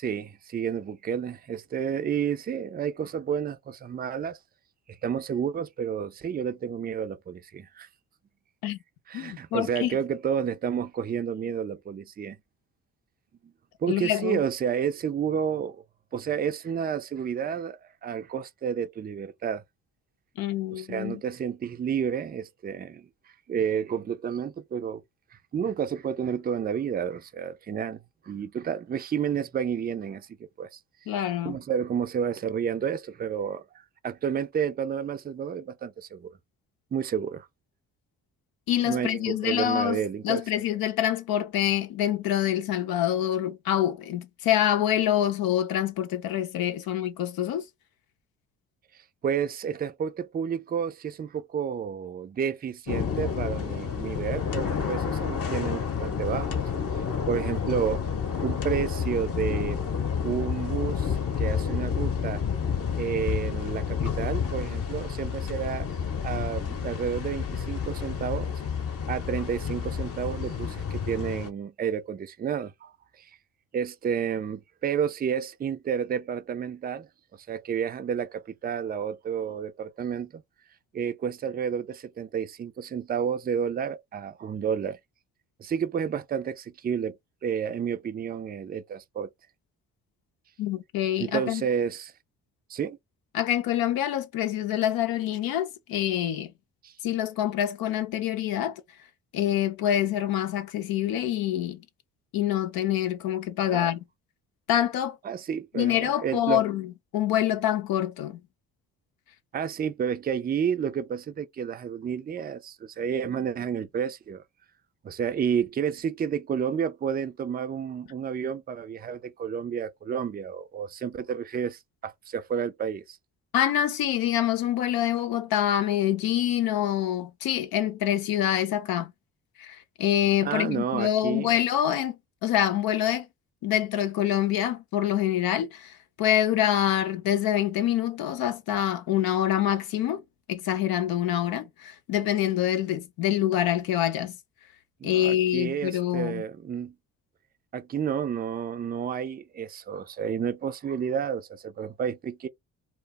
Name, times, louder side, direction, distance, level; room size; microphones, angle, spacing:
voice 1, 0.0-4.4 5.0-7.9 9.1-12.4 13.8-15.8 16.1-19.6 20.7-23.1 23.5-25.0 25.5-30.3 30.6-30.8 31.4-33.6 34.0-36.3 36.9-37.5 38.8-40.4 49.2-56.6 57.3-58.0 58.4-59.8 60.2-62.4 62.9-65.9 66.2-68.5 69.1-73.3 73.7-77.1 77.5-80.4 80.9-85.0 85.6-87.2 87.4-89.3 91.2-92.1 92.7-93.0 96.8-96.9 103.7-103.9 105.2-106.6 109.5-114.4 115.0-123.2 130.4-131.5 145.0-146.9 147.7-152.5, right 7 dB, 25° right, 0.4 m, -30 dB
voice 2, 9.1-10.0 13.9-14.4 20.4-21.2 31.1-31.6 38.7-47.7 90.6-91.7 93.3-96.5 97.0-98.8 99.3-101.8 102.3-104.0 104.7-105.2 105.7-106.9 107.1-108.4 123.5-129.1 129.6-133.3 133.6-140.2 140.5-144.4 145.0-146.4, left 11 dB, 80° left, 0.7 m, -26 dB
sound 1, 52.9-71.5, left 7 dB, 40° left, 0.8 m, -30 dB
2.1 x 2.1 x 3.5 m
supercardioid pair, 70°, 36 cm